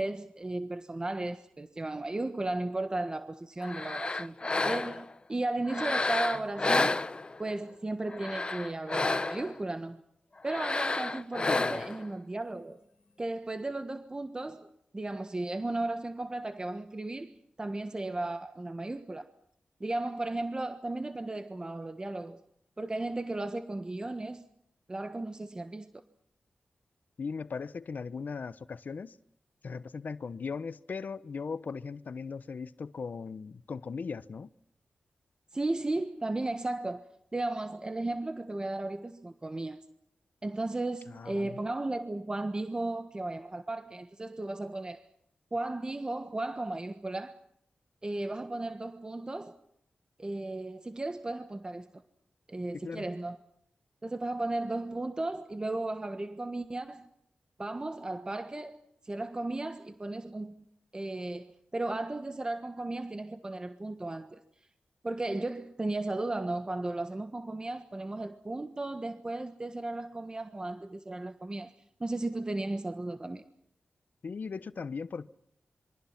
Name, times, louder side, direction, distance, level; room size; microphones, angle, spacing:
voice 1, 0.0-7.0 7.4-10.0 10.4-12.8 13.2-14.7 14.9-19.3 19.8-22.4 22.8-24.4 24.9-26.0 35.5-39.8 40.4-45.0 45.5-47.3 48.0-49.5 50.2-51.9 52.5-53.4 54.0-57.1 57.6-60.6 60.9-64.4 65.0-71.7 72.0-73.4, right 2 dB, 25° right, 1.4 m, -35 dB
sound 1, 3.6-5.1 5.7-7.6 8.1-9.6 10.5-12.0, left 3 dB, 30° left, 0.9 m, -30 dB
voice 2, 11.5-11.8 27.2-29.2 29.6-34.5 41.1-41.6 52.7-53.1 74.2-75.3, left 5 dB, 65° left, 1.0 m, -38 dB
27.0 x 24.0 x 6.0 m
wide cardioid pair, 95°, 3 cm